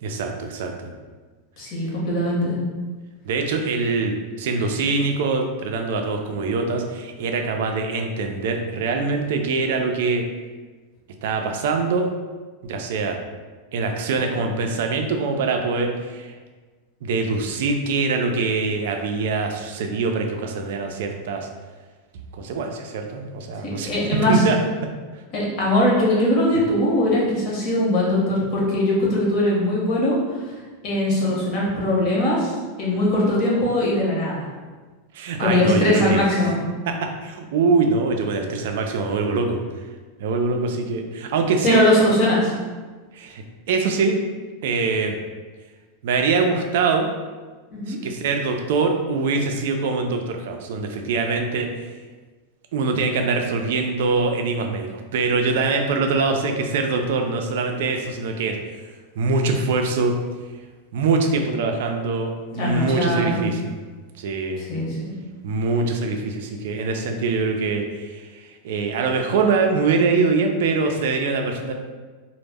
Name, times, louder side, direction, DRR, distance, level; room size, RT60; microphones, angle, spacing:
voice 1, 0.0-0.9 3.2-10.2 11.2-12.1 12.6-13.2 13.7-16.3 17.0-21.5 22.4-24.6 35.1-36.2 36.9-39.6 40.2-41.8 43.1-44.2 44.6-45.2 46.0-47.1 47.9-51.7 52.7-58.6 59.2-60.2 60.9-63.8 64.2-64.6 65.4-71.7, right 4 dB, 70° right, 4 dB, 0.3 m, -23 dB
voice 2, 1.6-2.6 23.8-24.4 25.3-30.2 30.8-32.5 32.8-34.4 35.4-36.6 41.6-42.5 47.7-48.0 62.6-63.3 64.6-65.1, left 1 dB, 40° left, -5 dB, 0.8 m, -20 dB
2.0 x 2.0 x 3.4 m, 1.4 s
supercardioid pair, 155°, 0 cm